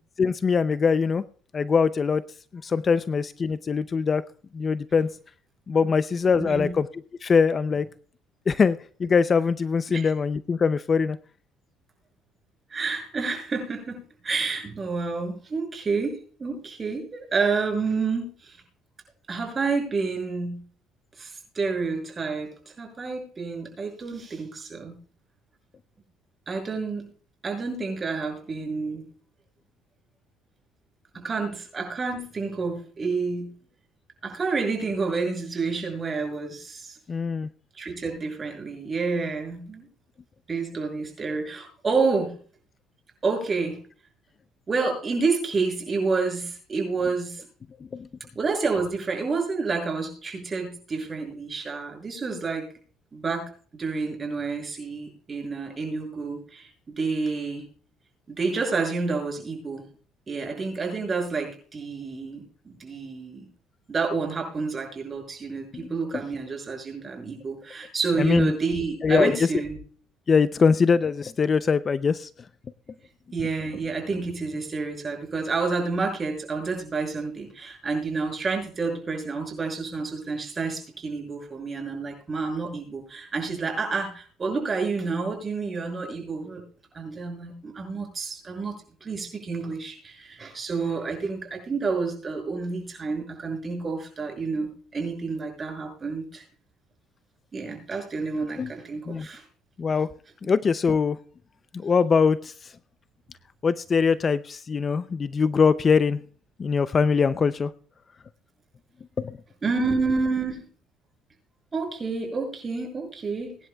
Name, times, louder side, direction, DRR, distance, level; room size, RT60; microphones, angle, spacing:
voice 1, 0.2-1.2 1.5-2.2 2.5-4.2 4.5-5.1 5.7-6.9 7.2-7.9 8.5-11.2 37.1-37.5 47.9-48.1 65.7-65.9 68.2-68.5 69.0-69.3 70.3-72.3 98.6-98.7 99.1-99.3 99.8-100.1 100.4-101.2 101.7-102.7 103.6-106.2 106.6-107.7 109.2-109.4, left 5 dB, 35° left, 13 dB, 0.5 m, -22 dB
voice 2, 6.4-6.7 9.9-10.0 12.7-18.6 19.3-20.6 21.2-25.0 26.5-27.1 27.4-29.0 31.1-33.5 34.2-37.0 37.8-39.9 40.5-42.3 43.2-43.8 44.7-47.4 48.3-52.7 53.1-57.6 58.3-59.8 60.3-63.5 63.9-69.8 73.3-86.6 86.9-88.7 89.0-96.4 97.5-99.4 109.6-110.7 111.7-113.6, right 4 dB, 30° right, 3 dB, 6.4 m, -29 dB
23.0 x 11.0 x 2.3 m, 0.43 s
cardioid pair, 110°, 0 cm